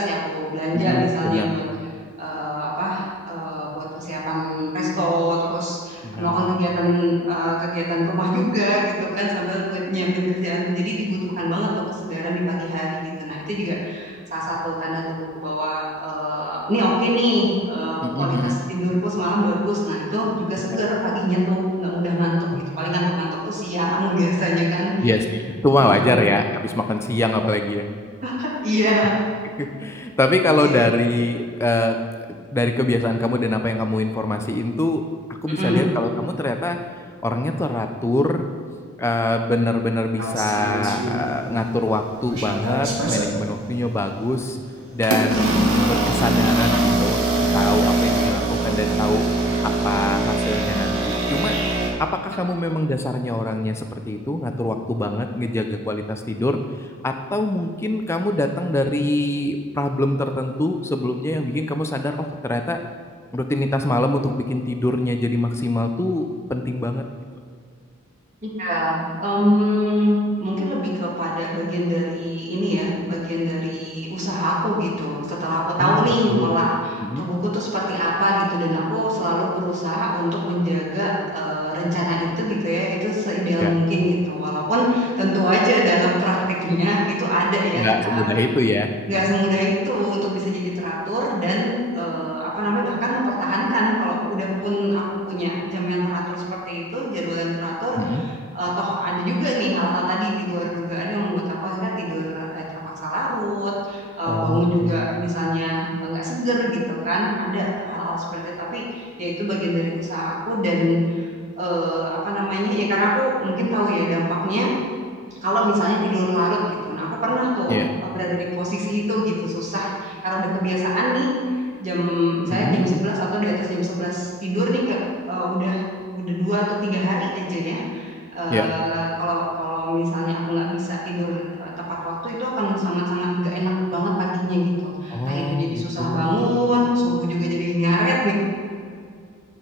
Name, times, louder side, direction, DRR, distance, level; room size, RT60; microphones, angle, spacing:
voice 1, 0.0-1.6 2.2-25.1 25.8-26.2 28.2-29.2 30.6-30.7 35.5-35.9 68.4-88.3 89.1-111.3 111.6-114.7 115.4-125.0 125.2-125.8 126.1-131.7 132.0-138.3, equal, 35° right, -5 dB, 1.9 m, -23 dB
voice 2, 0.7-1.5 6.0-6.6 18.0-18.6 20.7-20.8 22.5-23.1 25.0-27.9 29.6-32.0 32.4-35.0 35.4-36.8 37.2-38.5 39.0-44.6 44.9-47.2 47.5-49.2 49.6-51.6 52.0-62.2 62.4-62.8 63.3-67.0 75.8-76.0 76.3-76.5 77.0-77.3 83.6-83.7 87.8-89.2 98.0-98.2 104.3-105.1 117.7-117.9 122.5-123.0 128.5-128.7 135.1-136.4, left 1 dB, 10° left, 6 dB, 0.4 m, -23 dB
sound 1, 40.2-41.7 42.0-43.4 44.0-44.2 45.0-51.9, right 2 dB, 85° right, 1.2 m, -22 dB
8.7 x 6.1 x 3.8 m, 2.1 s
head